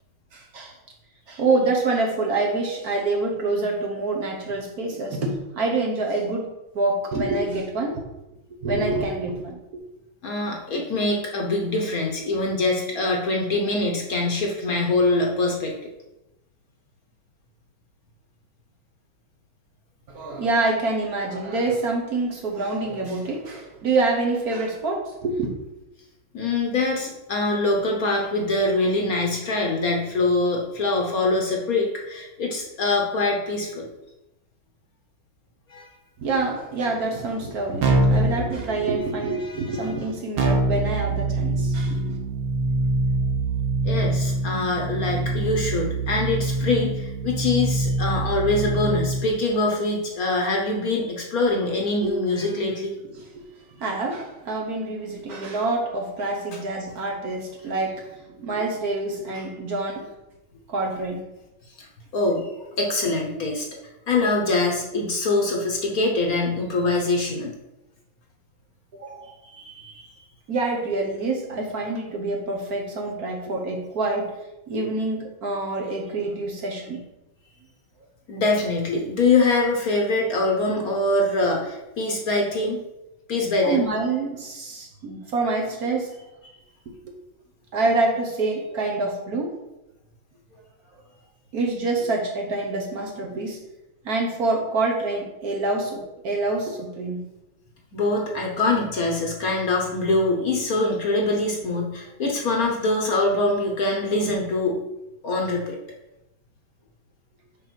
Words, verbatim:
Oh, that's wonderful. I wish I lived closer to more natural spaces. I do enjoy a good walk when I get one, when I can get one. Uh, it make a big difference. Even just uh, twenty minutes can shift my whole perspective. Yeah, I can imagine. There is something so grounding about it. Do you have any favorite spots? Mm, that's a local park with a really nice trail that flow, flow follows a creek. It's uh, quite peaceful. Yeah, yeah, that sounds lovely. I will have to try and find something similar when I have the chance. Yes, uh, like you should, and it's free, which is uh, always a bonus. Speaking of which, uh, have you been exploring any new music lately? I have. I've been revisiting a lot of classic jazz artists like Miles Davis and John Coltrane. Oh, excellent taste. I love jazz. It's so sophisticated and improvisational. Yeah, it really is. I find it to be a perfect soundtrack for a quiet evening or a creative session. Definitely. Do you have a favorite album or uh, piece by theme? Piece by For them? Miles, for my stress, I'd have to say kind of blue. It's just such a timeless masterpiece. And for Coltrane, a love, Su- a love supreme. Both iconic choices. Kind of Blue is so incredibly smooth. It's one of those albums you can listen to on repeat.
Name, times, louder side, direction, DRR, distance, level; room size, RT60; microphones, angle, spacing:
voice 1, 0.3-0.8 1.3-6.5 6.7-8.0 8.6-9.6 20.1-25.5 36.2-42.2 52.0-52.1 53.1-60.1 60.7-61.3 68.9-69.3 70.5-74.3 74.7-77.0 83.6-86.1 87.0-87.1 87.7-89.5 91.5-93.6 94.0-97.2, right 3 dB, 55° right, 0 dB, 1.4 m, -26 dB
voice 2, 10.2-15.9 26.3-33.9 35.7-35.9 39.4-39.9 43.8-52.9 61.8-61.9 62.1-63.7 64.1-67.5 69.4-70.1 78.3-82.8 83.3-83.9 97.9-104.8 105.2-105.8, left 2 dB, 50° left, 0 dB, 1.3 m, -24 dB
Keyboard (musical), 37.8-38.4 40.4-49.3, right 2 dB, 75° right, 1.9 m, -24 dB
5.4 x 5.1 x 6.1 m, 0.95 s
omnidirectional pair, 2.2 m